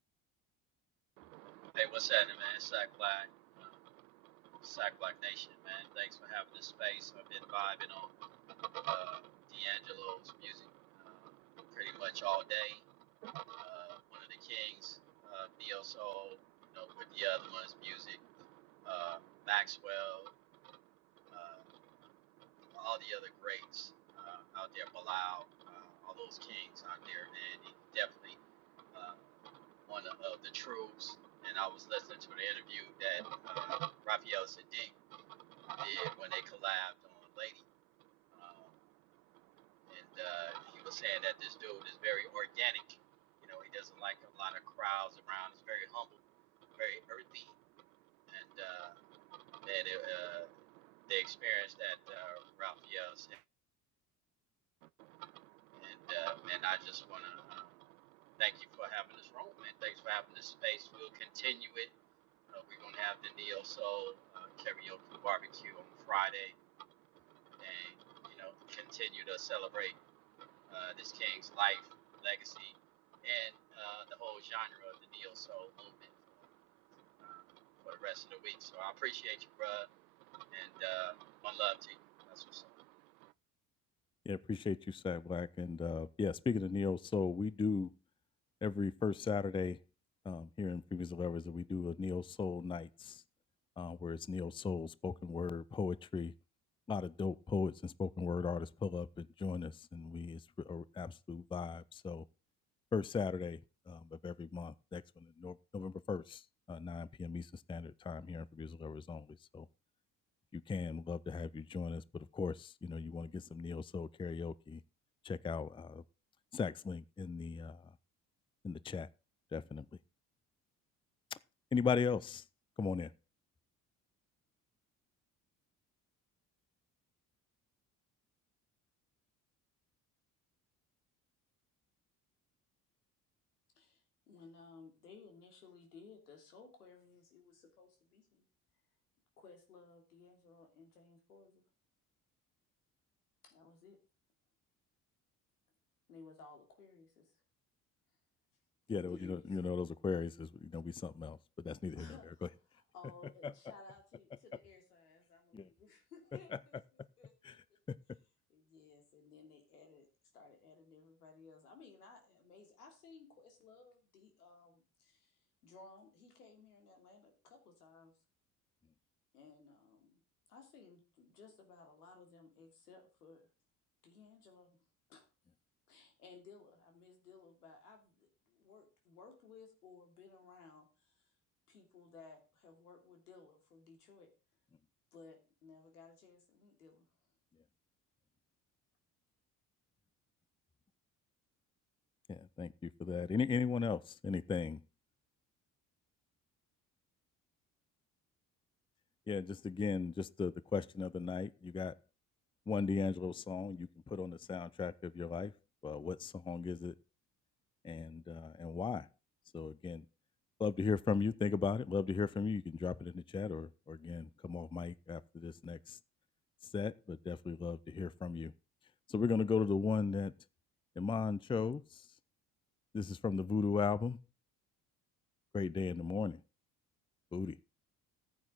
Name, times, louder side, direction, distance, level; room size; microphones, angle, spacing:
voice 1, 1.2-37.7 38.0-39.0 39.3-43.1 43.4-46.1 46.6-48.0 48.3-53.4 54.8-62.0 62.5-83.3, right 22 dB, 75° right, 0.5 m, -43 dB
voice 2, 84.3-87.9 88.6-89.8 90.2-93.2 93.8-96.3 96.9-102.3 102.9-103.6 103.9-109.7 110.5-114.8 115.2-116.0 116.5-117.9 118.6-119.1 119.5-119.9 121.7-122.4 122.8-123.1 148.9-152.1 153.4-153.5 155.5-155.7 157.4-157.6 157.9-158.0 192.3-194.8 199.3-201.9 202.7-205.5 205.8-206.9 207.8-209.1 209.5-210.0 210.6-216.0 216.7-218.5 219.1-220.3 221.0-222.1 222.9-224.2 225.5-226.4 227.3-227.6, left 5 dB, 10° left, 0.5 m, -37 dB
voice 3, 133.8-138.5 139.4-141.6 143.4-144.0 146.1-147.4 149.0-149.6 151.9-157.8 158.5-160.1 160.3-168.1 169.3-170.2 170.5-173.5 174.0-175.2 175.9-181.3 181.7-184.3 185.1-187.1, left 4 dB, 85° left, 3.1 m, -59 dB
14.5 x 8.7 x 4.0 m
hypercardioid pair, 55°, 45 cm